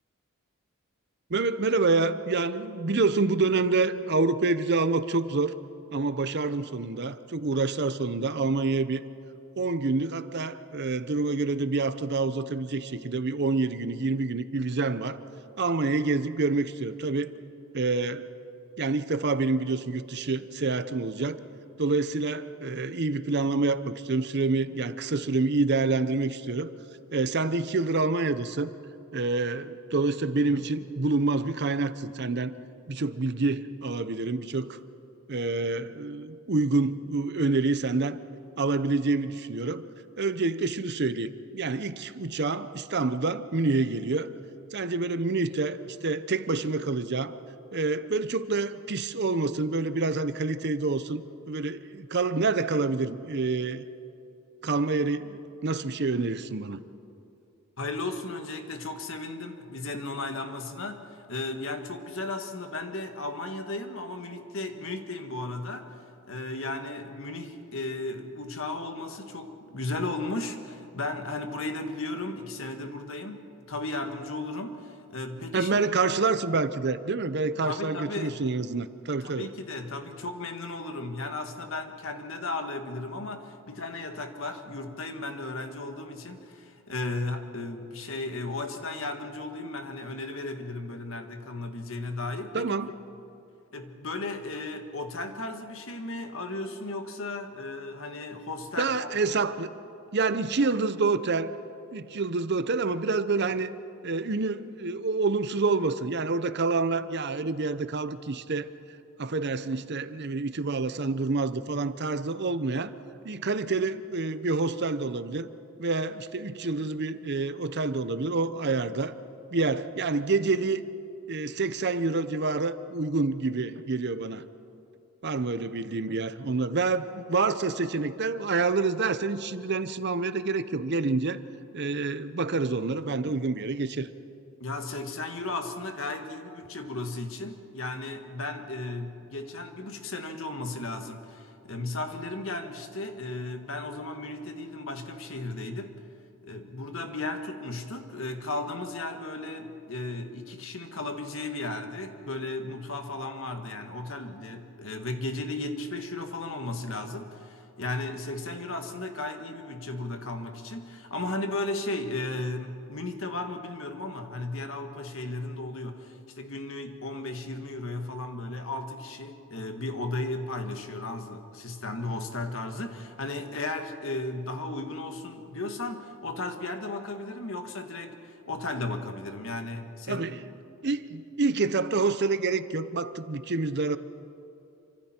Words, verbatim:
Mehmet merhaba ya. Yani biliyorsun bu dönemde Avrupa'ya vize almak çok zor ama başardım sonunda. Çok uğraşlar sonunda Almanya'ya bir on günlük hatta e, duruma göre de bir hafta daha uzatabilecek şekilde bir on yedi günlük yirmi günlük bir vizem var. Almanya'yı gezip görmek istiyorum. Tabii e, yani ilk defa benim biliyorsun yurt dışı seyahatim olacak. Dolayısıyla e, iyi bir planlama yapmak istiyorum. Süremi yani kısa süremi iyi değerlendirmek istiyorum. E, sen de iki yıldır Almanya'dasın. Ee, dolayısıyla benim için bulunmaz bir kaynaksın. Senden birçok bilgi alabilirim, birçok e, uygun öneriyi senden alabileceğimi düşünüyorum. Öncelikle şunu söyleyeyim. Yani ilk uçağım İstanbul'dan Münih'e geliyor. Sence böyle Münih'te işte tek başıma kalacağım. Ee, böyle çok da pis olmasın, böyle biraz hani kaliteli de olsun. Böyle kal nerede kalabilirim? Ee, kalma yeri nasıl bir şey önerirsin bana? Hayırlı olsun, öncelikle çok sevindim vizenin onaylanmasına. Ee, yani çok güzel aslında. Ben de Almanya'dayım ama Münih'te Münih'teyim bu arada. Ee, yani Münih e, uçağı olması çok güzel olmuş. Ben hani burayı da biliyorum. iki senedir buradayım. Tabii yardımcı olurum. Ee, peki Hem beni şey karşılarsın belki de, değil mi? Beni tabii karşılar tabii. götürürsün en azından. Tabii tabii. Tabii ki de, tabii çok memnun olurum. Yani aslında ben kendimde de ağırlayabilirim ama bir tane yatak var. Yurttayım ben de, öğrenci olduğum için. Ee, e, şey e, o açıdan yardımcı olayım ben, hani öneri verebilirim böyle nerede kalınabileceğine dair. Peki Tamam. e, böyle e, otel tarzı bir şey mi arıyorsun, yoksa e, hani hostel? Daha hesaplı. Yani iki yıldızlı otel, üç yıldızlı otel ama biraz böyle hani e, ünü e, o- olumsuz olmasın. Yani orada kalanlar ya öyle bir yerde kaldık ki işte affedersin işte ne bileyim iti bağlasan durmazdı falan tarzı olmayan bir kaliteli e, bir hostel de olabilir veya işte üç yıldızlı bir e, otel de olabilir. O ayarda bir yer. Yani geceliği e, seksen euro civarı uygun gibi geliyor bana. Var mı öyle bildiğim bir yer? Onlar ve varsa seçenekler ayarlarız dersen hiç şimdiden isim almaya da gerek yok. Gelince e, bakarız onlara. Ben de uygun bir yere geçerim. Ya seksen euro aslında gayet iyi bir bütçe burası için. Yani ben e, geçen bir buçuk sene önce olması lazım. E, misafirlerim gelmişti. E, ben o zaman Münih'te değildim, başka bir şehirdeydim. E, burada bir yer tutmuştuk. E, kaldığımız yer böyle e, iki kişinin kalabileceği bir yerdi. Böyle mutfağı falan vardı, yani oteldi. E, ve geceliği yetmiş beş euro falan olması lazım. Yani seksen euro aslında gayet iyi bir bütçe burada kalmak için. Ama hani böyle şey, e, Münih'te var mı bilmiyorum ama hani diğer Avrupa şehirlerinde oluyor. İşte günlüğü on beş yirmi euroya falan böyle altı kişi e, bir odayı paylaşıyor ranzlı sistemli hostel tarzı. Hani eğer e, daha uygun olsun diyorsan o tarz bir yerde bakabilirim, yoksa direkt otelde bakabilirim. Yani senin Tabii ilk, ilk etapta hostele gerek yok. Baktık bütçemiz dar.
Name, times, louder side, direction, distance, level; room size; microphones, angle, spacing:
voice 1, 1.3-5.5 5.9-9.0 9.6-15.2 15.6-17.3 17.7-18.3 18.8-21.4 21.8-26.7 27.1-28.7 29.1-32.5 32.9-34.8 35.3-38.2 38.6-39.9 40.2-44.3 44.7-47.4 47.7-53.8 54.6-56.8 75.5-79.5 92.5-92.9 98.8-99.7 100.1-101.5 101.9-103.7 104.0-108.7 109.2-112.9 113.2-115.5 115.8-119.1 119.5-120.8 121.3-124.5 125.2-131.4 131.7-134.1 180.1-180.4 180.8-184.0, right 3 dB, 50° right, 0.8 m, -27 dB
voice 2, 57.8-65.9 66.2-75.8 77.6-78.5 79.2-92.7 93.7-99.4 134.6-146.0 146.4-180.3, left 2 dB, 65° left, 1.7 m, -35 dB
28.0 x 25.0 x 4.5 m
head